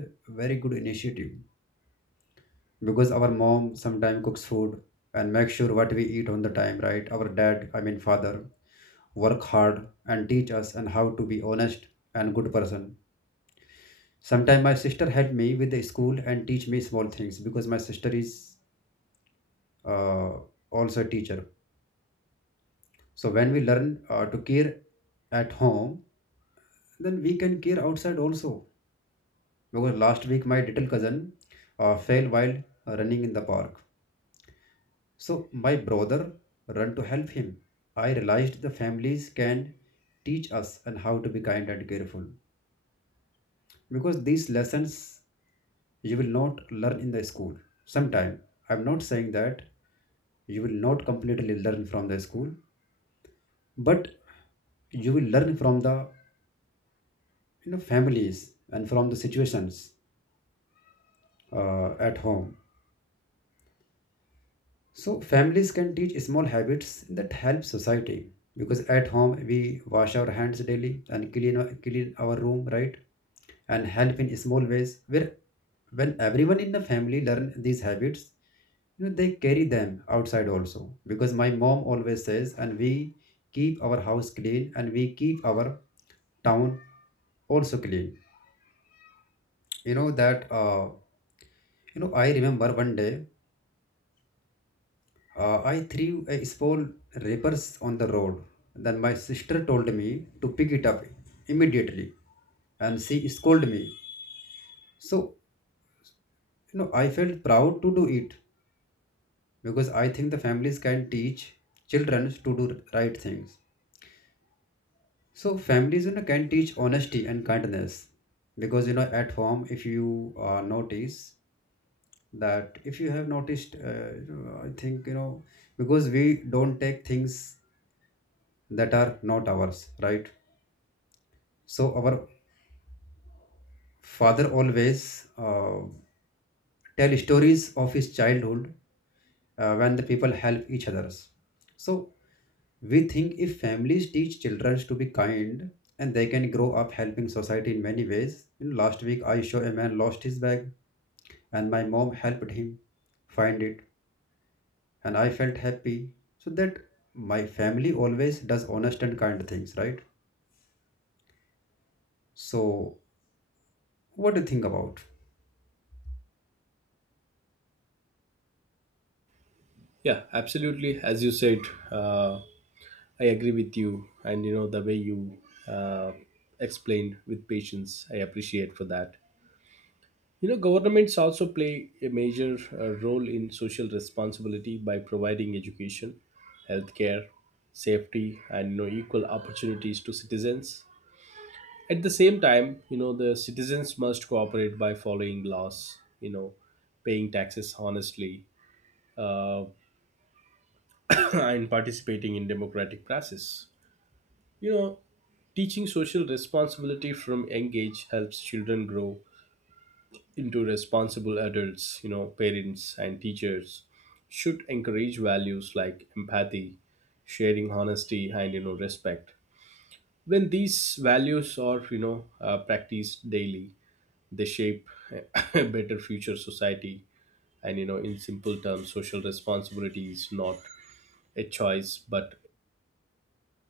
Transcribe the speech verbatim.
very good initiative, because our mom sometimes cooks food and make sure what we eat on the time, right? Our dad, I mean father, work hard and teach us and how to be honest and good person. Sometimes my sister help me with the school and teach me small things, because my sister is uh, also a teacher. So when we learn uh, to care at home, then we can care outside also. Because last week my little cousin uh, fell while uh, running in the park. So my brother ran to help him. I realized the families can teach us and how to be kind and careful. Because these lessons you will not learn in the school. Sometime I'm not saying that you will not completely learn from the school, but you will learn from the you know families and from the situations uh, at home. So families can teach small habits that help society, because at home we wash our hands daily and clean clean our room, right? And help in small ways. Where when everyone in the family learn these habits, you know they carry them outside also. Because my mom always says, and we keep our house clean and we keep our town also clean. You know that. Uh, you know I remember one day Uh, I threw a small wrappers on the road. Then my sister told me to pick it up immediately, and she scolded me. So, you know, I felt proud to do it, because I think the families can teach children to do right things. So, families you know, can teach honesty and kindness, because you know at home, if you uh, notice that, if you have noticed, uh, you know, I think you know because we don't take things that are not ours, right? So our father always uh, tell stories of his childhood uh, when the people help each others. So we think if families teach children to be kind, and they can grow up helping society in many ways. You know, last week I saw a man lost his bag, and my mom helped him find it, and I felt happy. So that my family always does honest and kind things, right? So what do you think about? Yeah, absolutely. As you said, uh, I agree with you, and you know the way you uh, explained with patience, I appreciate for that. You know, governments also play a major uh, role in social responsibility by providing education, healthcare, safety, and you know equal opportunities to citizens. At the same time, you know the citizens must cooperate by following laws. You know, paying taxes honestly, uh, and participating in democratic process. You know, teaching social responsibility from young age helps children grow into responsible adults. You know, parents and teachers should encourage values like empathy, sharing, honesty, and you know respect. When these values are you know uh, practiced daily, they shape a better future society. And you know in simple terms, social responsibility is not a choice but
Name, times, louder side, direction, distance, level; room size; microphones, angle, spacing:
voice 1, 0.0-1.4 2.8-4.8 5.1-8.5 9.2-11.8 12.1-12.9 14.2-18.4 19.8-20.4 20.7-21.4 23.2-24.7 25.3-26.0 27.0-28.6 29.7-31.3 31.8-32.6 32.9-33.7 35.2-36.3 36.7-37.5 38.0-39.7 40.3-42.3 43.9-45.0 46.0-47.5 47.9-48.4 48.7-49.5 50.5-52.5 53.8-54.1 54.9-56.1 57.7-58.4 58.7-59.9 61.5-62.5 65.0-68.2 68.6-72.9 73.7-75.3 75.9-78.1 79.0-83.1 83.5-85.8 86.4-86.9 87.5-88.1 89.8-90.9 91.9-93.2 95.4-96.9 97.1-98.4 98.7-101.1 101.5-102.1 102.8-104.7 105.0-105.2 106.7-108.2 109.6-111.5 111.9-113.5 115.4-118.0 118.6-121.3 122.3-125.4 125.8-127.5 128.7-130.2 131.7-132.3 134.0-136.0 137.0-138.7 139.6-141.2 141.8-142.0 142.8-145.7 146.0-148.3 148.6-150.7 151.5-152.7 153.3-153.7 155.0-156.1 156.5-156.7 157.1-159.9 162.4-162.9 164.2-164.9, left 1 dB, 50° left, 2.3 m, -26 dB
voice 2, 170.0-172.5 172.8-176.2 176.6-179.1 180.4-186.1 186.7-187.3 187.8-190.8 191.2-196.0 196.2-196.5 197.0-198.4 199.2-199.7 201.1-203.6 204.6-205.0 205.6-209.2 210.4-213.8 214.3-216.7 217.3-219.2 220.3-223.7 224.3-227.0 227.6-230.9 231.4-232.5, right 2 dB, 35° right, 0.9 m, -29 dB
12.0 x 6.5 x 3.7 m
head